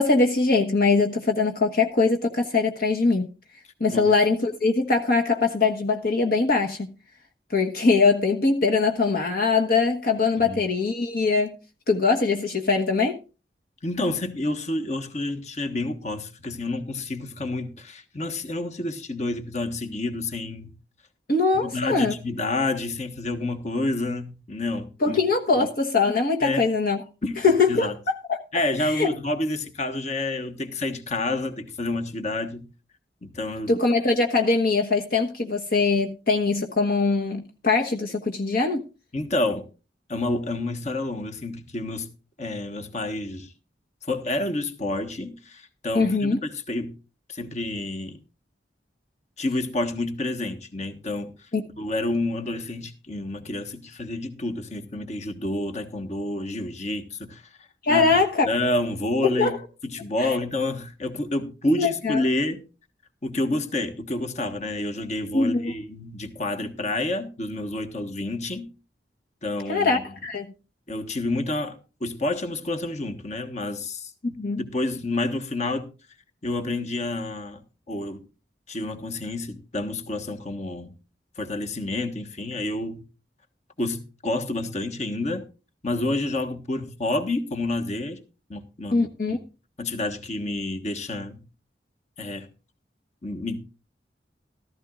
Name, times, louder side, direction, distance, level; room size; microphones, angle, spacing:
voice 1, 0.0-3.3 3.8-6.9 7.5-11.6 11.9-13.2 21.3-22.1 25.0-27.0 27.4-28.4 28.8-29.1 33.7-38.8 45.9-46.4 51.5-51.6 57.8-58.5 59.2-59.6 60.2-60.3 61.8-62.2 65.3-65.7 69.7-70.4 74.4-74.6 88.9-89.4, left 4 dB, 60° left, 1.2 m, -22 dB
voice 2, 13.8-20.7 21.5-25.2 26.4-26.6 27.2-27.9 28.5-32.7 33.2-33.7 39.1-39.7 40.1-42.1 42.4-43.5 44.1-46.9 47.3-48.2 49.4-51.3 51.8-57.4 57.9-58.2 58.4-59.6 59.8-62.6 63.2-68.7 69.4-69.9 70.9-75.9 76.4-78.2 78.7-80.9 81.4-83.0 83.8-85.4 85.8-88.2 88.5-89.4 89.8-91.4 92.2-92.5 93.2-93.6, left 2 dB, 40° left, 1.3 m, -29 dB
14.5 x 14.0 x 2.4 m
head